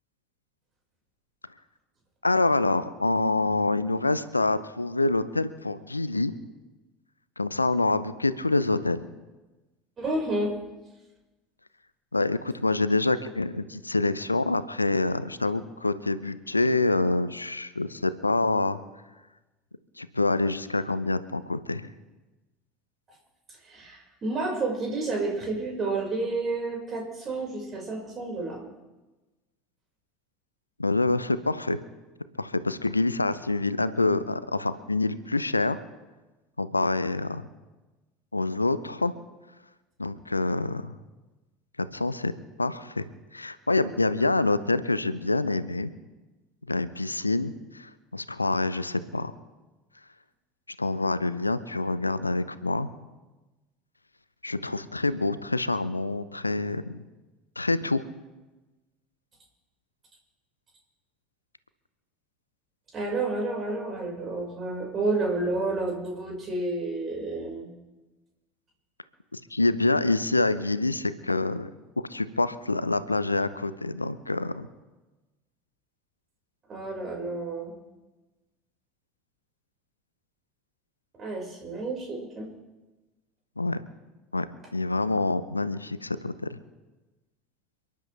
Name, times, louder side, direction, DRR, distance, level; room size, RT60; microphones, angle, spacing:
voice 1, 2.2-6.3 7.4-9.1 12.1-18.8 20.0-21.9 30.8-31.8 32.4-35.8 36.6-37.4 38.3-39.1 40.0-40.9 41.8-42.3 42.6-43.1 43.3-45.9 46.7-49.3 50.8-52.9 54.4-57.0 57.6-58.0 69.3-71.7 72.1-74.7 83.6-83.8 84.3-84.5 84.7-86.6, left 2 dB, 85° left, 15 dB, 0.6 m, -26 dB
voice 2, 10.0-10.5 23.6-28.6 62.9-67.7 76.7-77.8 81.2-82.5, right 2 dB, 30° right, 0 dB, 5.3 m, -30 dB
28.5 x 10.5 x 3.4 m, 1.1 s
figure-of-eight pair, 70°, 0 cm